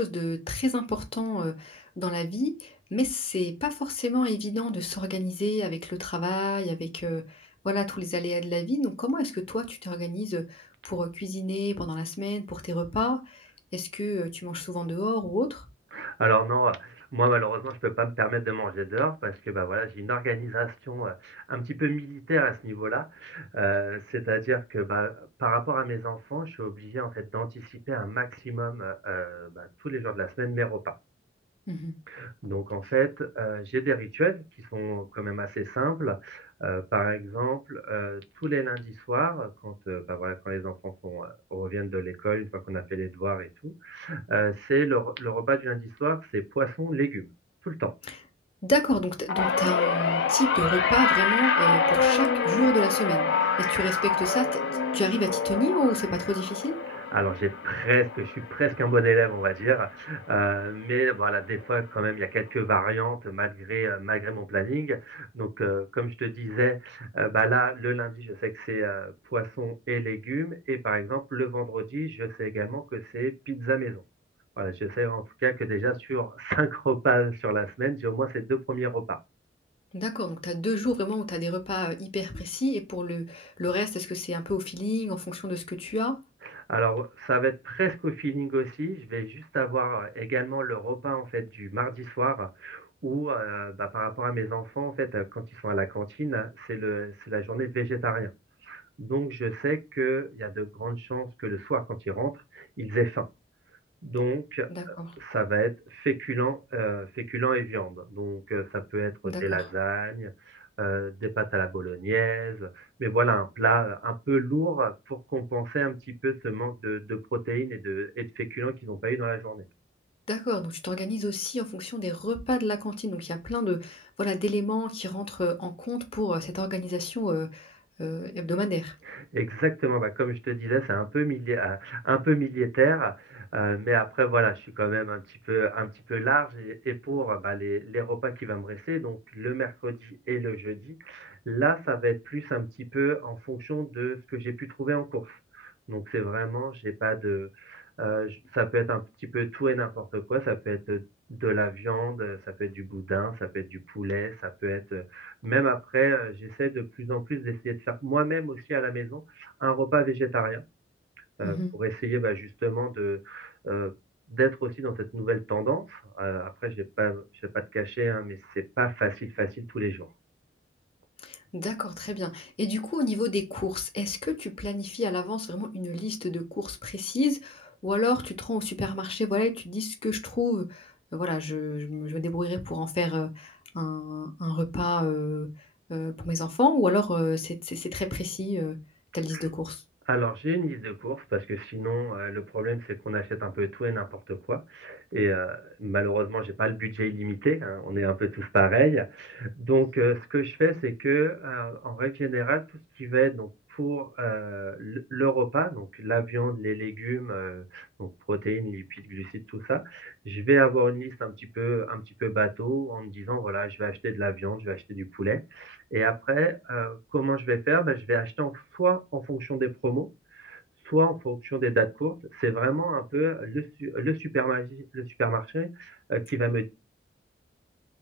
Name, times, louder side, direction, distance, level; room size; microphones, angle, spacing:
voice 1, 0.0-13.5 13.7-15.7 31.7-32.0 48.1-48.2 48.6-53.3 53.6-54.7 54.9-56.8 79.9-86.2 104.7-105.1 109.2-109.6 120.3-128.9 161.4-161.8 171.2-185.5 185.9-188.8 189.1-189.8, left 2 dB, 35° left, 0.6 m, -29 dB
voice 2, 15.9-30.8 32.1-34.4 34.7-47.3 47.6-47.9 53.3-53.5 56.9-74.0 74.6-79.2 86.5-98.3 98.7-103.2 104.0-110.3 110.8-115.9 116.2-119.6 129.1-135.2 135.5-142.7 142.9-149.0 149.3-151.0 151.3-160.6 161.4-163.9 164.3-167.2 167.7-169.5 169.7-170.1 190.1-202.6 203.0-220.1 220.3-226.7, right 3 dB, 75° right, 0.6 m, -28 dB
sound 1, 49.3-59.7 60.1-60.5 61.6-61.7, left 5 dB, 80° left, 0.5 m, -26 dB
3.3 x 2.7 x 3.4 m
head